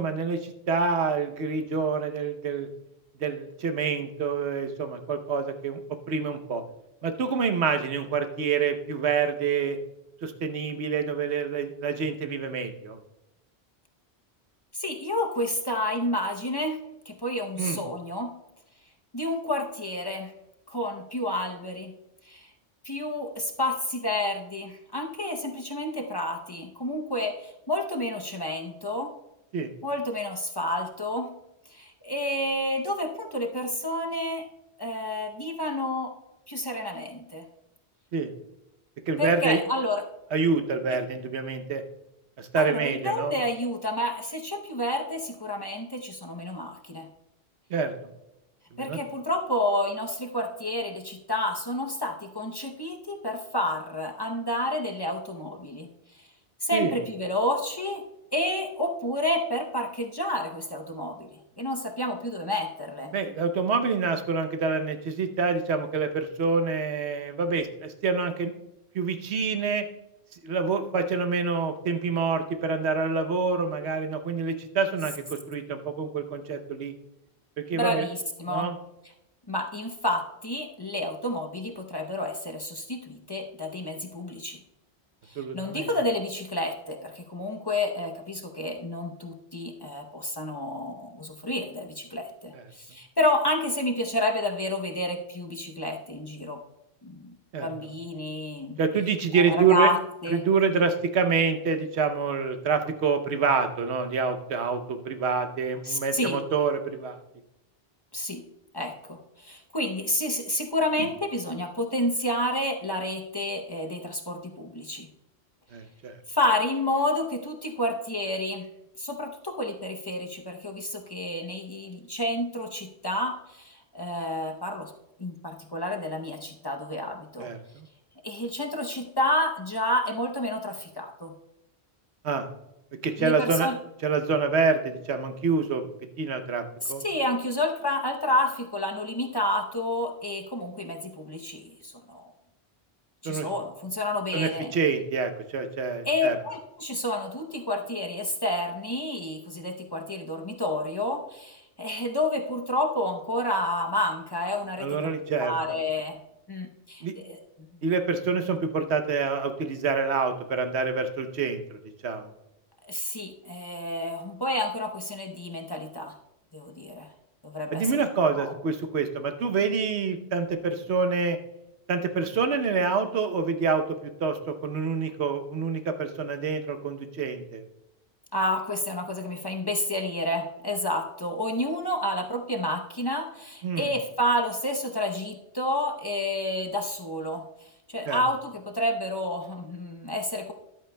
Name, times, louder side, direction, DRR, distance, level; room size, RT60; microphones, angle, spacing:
voice 1, 0.0-2.7 3.2-5.8 6.1-6.6 7.0-9.8 10.2-13.0 17.6-17.8 29.5-29.7 38.1-38.3 39.1-39.6 40.3-41.8 42.4-43.3 47.7-47.9 48.7-49.0 56.7-56.9 63.1-68.5 68.9-69.9 70.3-76.9 77.6-78.1 78.5-78.7 85.4-85.9 97.5-97.7 98.8-99.9 100.3-107.2 115.7-116.1 127.4-127.8 132.2-132.4 133.0-133.7 134.0-135.8 136.2-137.0 143.2-143.5 144.3-146.4 154.8-155.5 157.0-157.1 157.8-162.3 167.7-171.4 171.9-177.6 183.6-183.9 188.1-188.2, right 5 dB, 85° right, 8 dB, 1.1 m, -27 dB
voice 2, 14.7-16.8 17.1-18.3 19.1-20.3 20.7-21.9 22.2-22.5 22.8-29.1 29.8-31.3 31.7-34.5 34.8-36.1 36.5-37.4 39.2-40.0 42.6-47.1 48.8-55.9 56.6-58.0 58.3-63.1 77.7-78.7 79.5-84.6 85.3-96.6 97.0-97.4 97.6-98.8 99.3-100.0 100.2-100.4 105.8-106.4 108.1-108.4 108.7-115.1 116.3-118.7 119.0-124.9 125.2-127.5 128.2-131.3 133.2-133.8 136.8-142.3 143.2-144.7 146.0-155.0 155.4-156.2 156.5-157.4 162.8-166.1 166.5-167.1 167.4-167.9 168.3-168.5 178.3-187.4 187.9-190.5, left 1 dB, 25° left, 2 dB, 0.7 m, -30 dB
13.5 x 11.0 x 2.2 m, 0.90 s
omnidirectional pair, 1.1 m